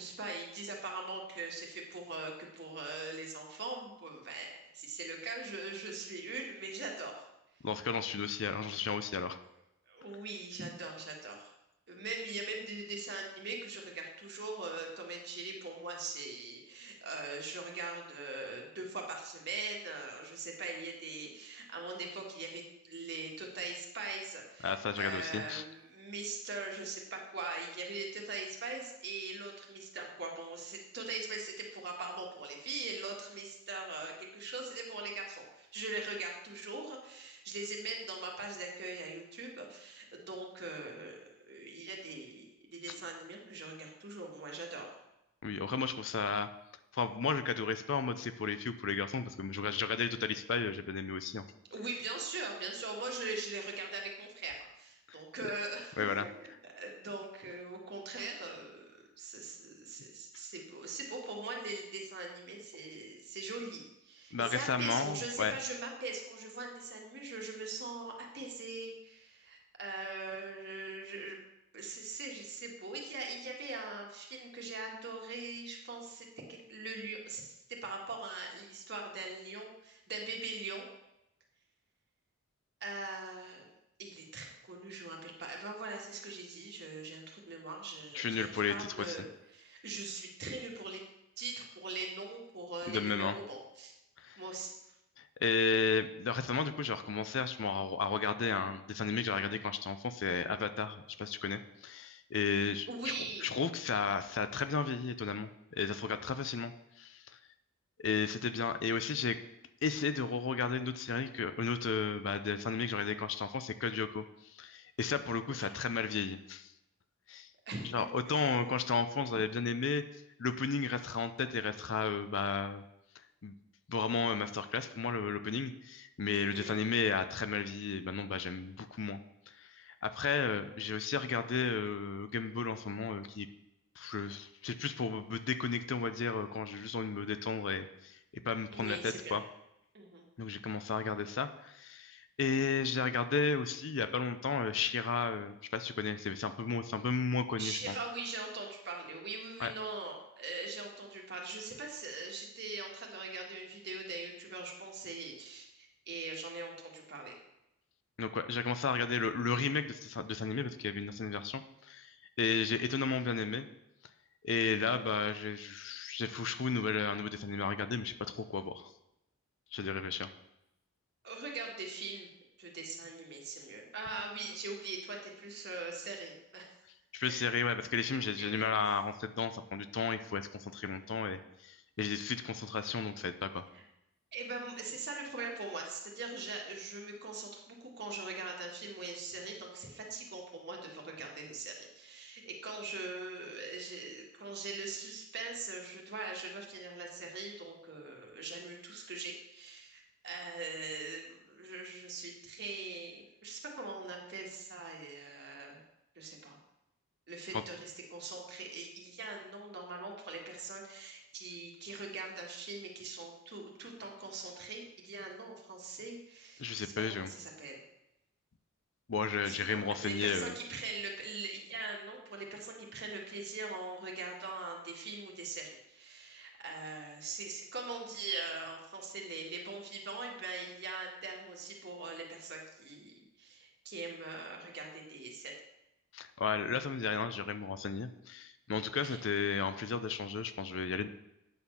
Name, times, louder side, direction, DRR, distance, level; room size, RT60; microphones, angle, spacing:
voice 1, 0.0-7.3 9.9-11.5 11.9-44.9 51.7-58.9 59.2-71.4 71.7-77.5 77.8-80.9 82.8-83.7 84.0-91.0 91.4-93.9 94.4-94.7 102.9-103.5 115.5-115.6 117.7-117.8 118.3-118.6 126.3-126.8 138.7-139.4 139.9-140.2 147.6-157.3 164.8-165.1 171.2-172.3 172.6-176.7 177.2-177.6 178.1-178.7 183.7-183.8 184.3-205.8 206.2-206.6 207.3-217.8 219.4-235.6 239.1-239.2, right 3 dB, 55° right, 1 dB, 1.8 m, -42 dB
voice 2, 7.6-9.4 24.6-25.6 45.4-46.5 46.9-51.4 55.1-55.2 55.4-55.5 56.0-56.3 64.3-65.5 88.1-89.2 92.9-93.4 94.2-94.4 95.2-103.1 103.4-106.7 107.0-107.2 108.0-109.4 109.8-114.2 114.6-116.7 117.3-117.5 117.8-120.0 120.4-122.8 123.4-123.5 123.9-129.2 129.6-133.5 134.0-139.4 140.4-147.9 149.6-149.7 158.2-163.7 164.4-168.9 169.7-170.3 177.1-183.6 207.5-207.6 216.6-217.3 219.1-220.5 236.1-241.1, left 5 dB, 65° left, 12 dB, 0.5 m, -34 dB
9.3 x 4.4 x 6.9 m, 0.85 s
head